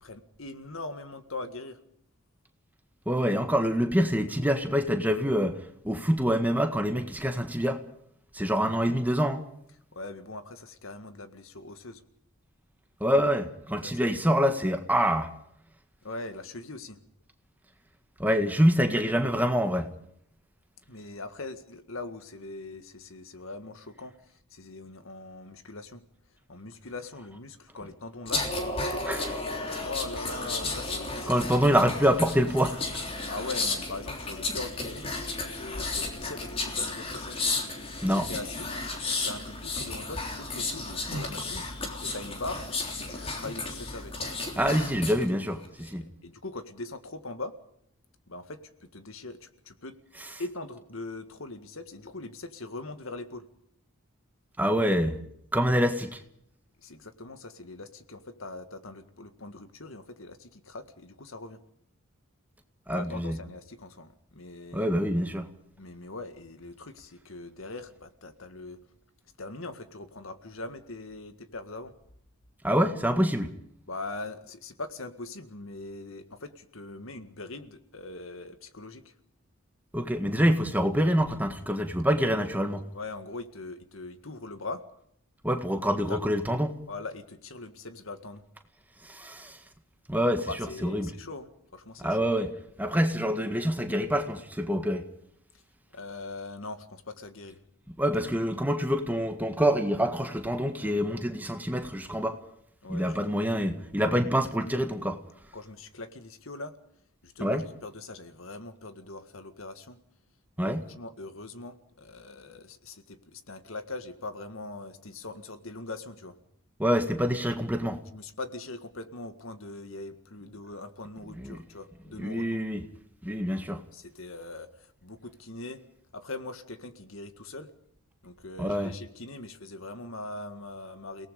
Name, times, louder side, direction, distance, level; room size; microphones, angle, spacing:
voice 1, 0.0-1.8 9.9-12.0 16.0-17.0 20.9-24.1 24.5-26.0 26.5-28.6 29.8-31.3 33.3-35.2 35.6-37.4 38.3-38.7 39.2-41.7 42.0-42.6 43.1-44.1 46.0-47.5 48.3-49.9 50.4-53.5 56.8-61.6 62.9-64.9 65.8-68.8 69.4-71.9 73.9-79.0 82.9-84.8 86.1-86.2 86.9-88.4 90.5-92.3 95.9-97.6 102.8-103.6 104.0-104.1 105.5-106.7 107.2-110.0 110.6-116.4 118.1-122.6 123.9-125.8 126.1-127.7 128.2-131.3, left 2 dB, 75° left, 1.9 m, -41 dB
voice 2, 3.1-7.8 8.3-9.4 13.0-15.3 18.2-19.9 29.0-29.4 31.3-33.0 38.0-38.3 44.6-46.1 54.6-55.2 55.5-56.2 62.9-63.4 64.7-65.5 72.6-73.5 79.9-82.9 85.4-86.8 89.0-89.6 90.1-90.5 90.8-91.1 92.0-92.5 92.8-95.1 98.0-102.4 102.9-105.2 107.4-107.7 110.6-110.9 116.8-118.0 121.4-121.6 122.2-122.8 123.2-123.8 128.6-128.9, equal, 10° right, 1.7 m, -26 dB
sound 1, 28.3-45.2 45.6-45.9, left 3 dB, 25° left, 3.4 m, -33 dB
30.0 x 18.5 x 5.2 m
head